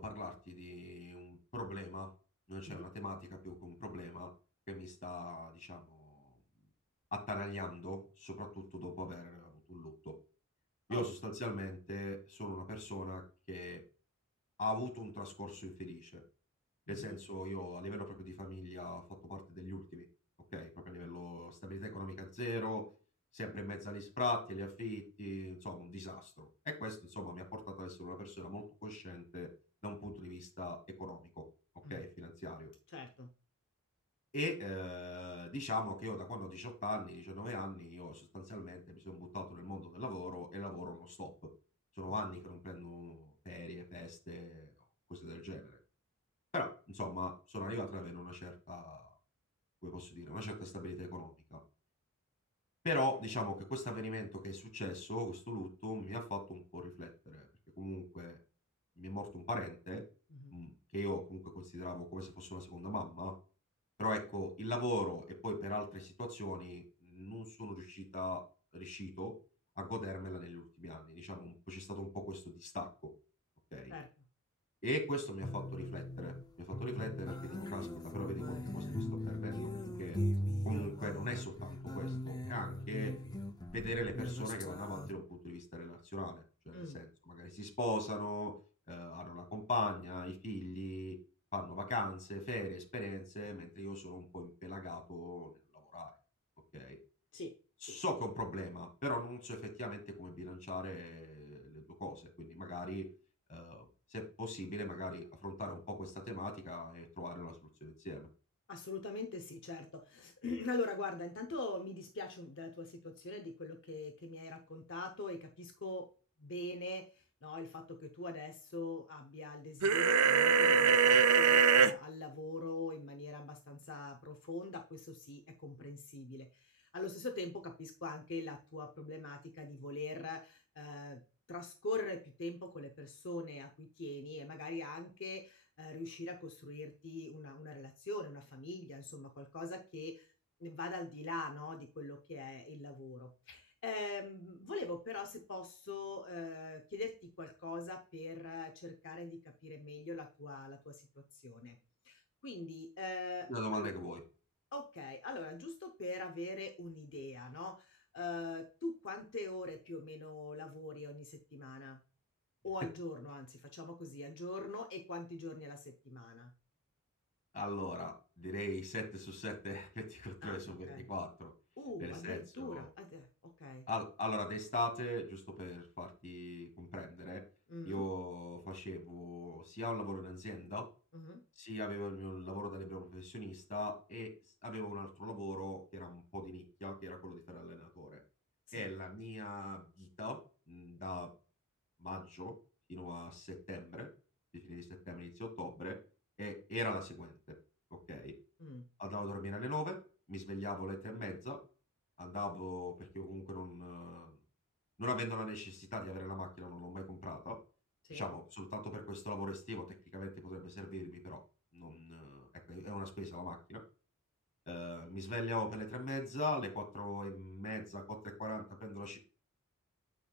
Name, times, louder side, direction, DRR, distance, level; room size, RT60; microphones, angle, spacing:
voice 1, 0.0-2.1 2.5-4.3 4.7-6.3 7.1-10.2 10.9-13.8 14.6-16.2 16.9-20.1 20.5-22.9 23.3-29.5 29.8-31.5 31.9-32.7 34.3-41.5 42.0-44.7 45.1-45.8 46.5-49.1 49.8-51.6 52.8-57.5 57.8-58.4 59.0-60.0 60.5-63.4 64.0-68.4 68.7-69.4 69.8-73.1 73.7-73.9 74.8-79.7 80.0-80.2 80.6-83.2 83.7-88.6 88.9-91.2 91.5-96.1 96.7-97.0 97.8-103.1 103.5-108.3 153.5-154.2 167.5-171.5 172.0-172.9 173.9-177.4 177.8-180.9 181.6-184.3 184.6-188.2 188.7-191.3 192.0-192.6 192.9-194.1 194.5-196.0 196.4-197.5 197.9-198.4 199.0-200.0 200.3-201.6 202.2-204.4 205.0-207.6 208.1-211.4 211.7-213.8 214.7-219.2, left 1 dB, 35° left, 5 dB, 1.7 m, -41 dB
voice 2, 16.9-17.2 31.8-32.0 32.9-33.3 60.3-60.5 73.9-74.1 86.7-87.0 97.3-97.5 97.8-98.0 108.7-116.1 116.4-131.2 131.5-140.3 140.6-150.9 151.3-151.8 152.1-153.9 154.7-162.0 162.6-166.5 170.4-170.6 170.9-171.1 171.8-173.3 173.6-173.9 177.7-178.0 181.1-181.4 188.7-188.9 198.6-198.9 208.0-208.3, left 2 dB, 60° left, 5 dB, 0.8 m, -43 dB
sound 1, 75.4-85.1, left 1 dB, 20° left, 0.4 m, -40 dB
sound 2, 119.8-121.9, right 6 dB, 90° right, 0.5 m, -24 dB
8.9 x 5.4 x 2.3 m, 0.35 s
head